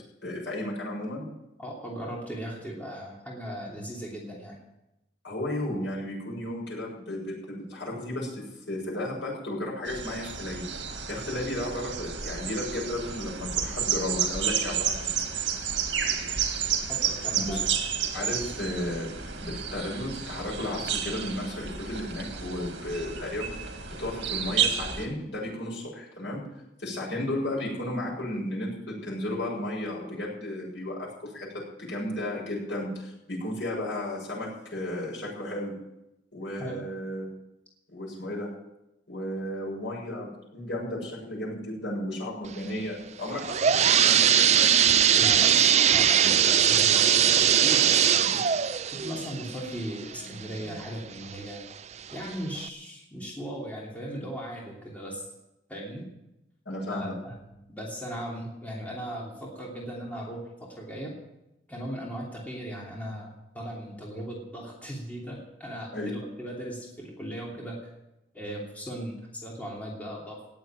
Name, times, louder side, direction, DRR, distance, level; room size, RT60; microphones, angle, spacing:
voice 1, 0.2-1.3 5.2-10.7 11.1-15.1 17.3-17.6 18.1-23.5 24.0-26.4 26.8-35.8 36.3-37.3 37.9-38.5 39.1-44.3 44.6-44.7 56.7-57.1 65.9-66.1, left 1 dB, 75° left, -4 dB, 7.2 m, -34 dB
voice 2, 1.6-4.6 16.9-17.7 36.6-36.8 45.2-48.4 49.0-51.6 52.1-55.2 55.7-56.0 56.9-61.1 61.7-67.9 68.3-70.4, equal, 10° left, -3 dB, 3.0 m, -38 dB
sound 1, 9.9-25.1, right 7 dB, 75° right, 2.0 m, -31 dB
sound 2, 43.2-50.8 51.3-51.4 52.1-52.2 52.6-52.7, right 9 dB, 35° right, 0.5 m, -21 dB
18.0 x 7.5 x 9.1 m, 0.91 s
head